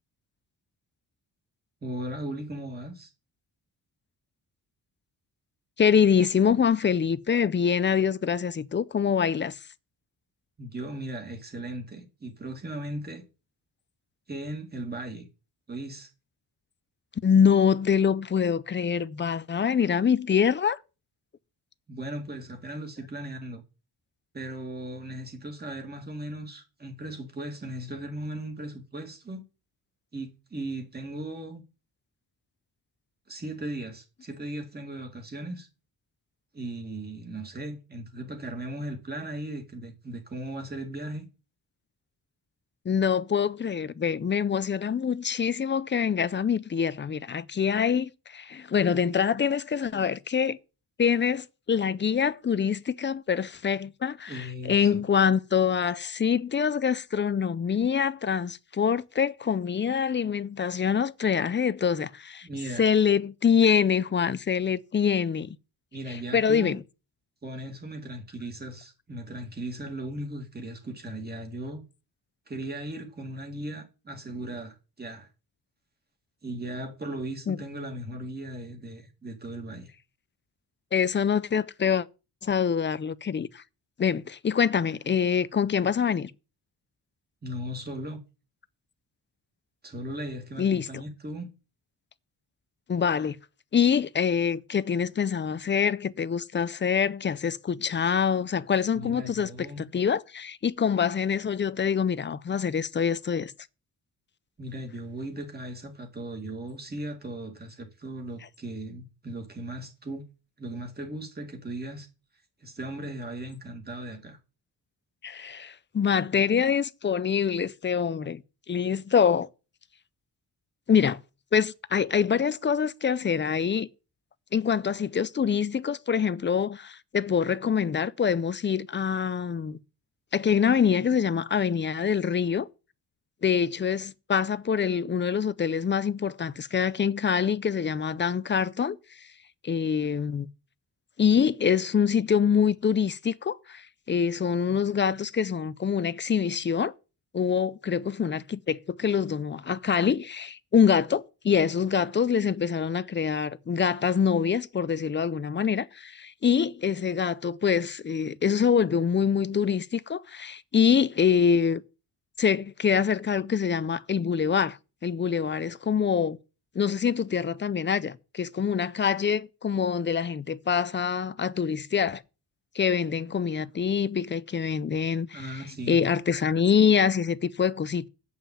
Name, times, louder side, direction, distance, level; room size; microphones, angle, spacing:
voice 1, 1.8-3.1 10.6-13.2 14.3-15.3 15.7-16.1 21.9-23.6 24.3-29.4 30.1-31.6 33.3-35.7 36.5-41.3 54.3-55.0 62.4-62.8 65.9-66.8 67.4-71.8 72.5-75.3 76.4-79.9 87.4-88.2 89.8-91.5 98.9-99.8 104.6-110.2 110.6-112.1 112.6-114.4 175.3-176.0, right 1 dB, 25° right, 2.3 m, -37 dB
voice 2, 5.8-9.6 17.2-20.8 42.9-50.6 51.0-62.5 62.8-65.6 66.1-66.8 77.5-77.6 80.9-82.1 82.4-83.6 84.0-86.3 90.6-91.0 92.9-93.4 93.7-103.5 115.2-118.4 118.7-119.5 120.9-121.2 121.5-123.9 124.5-129.8 130.3-132.7 133.4-139.0 139.6-140.5 141.2-146.9 147.3-161.8 162.4-166.4 166.8-172.2 172.8-175.4 175.9-178.1, left 7 dB, 30° left, 0.4 m, -25 dB
8.7 x 5.6 x 7.3 m
wide cardioid pair, 170°, 41 cm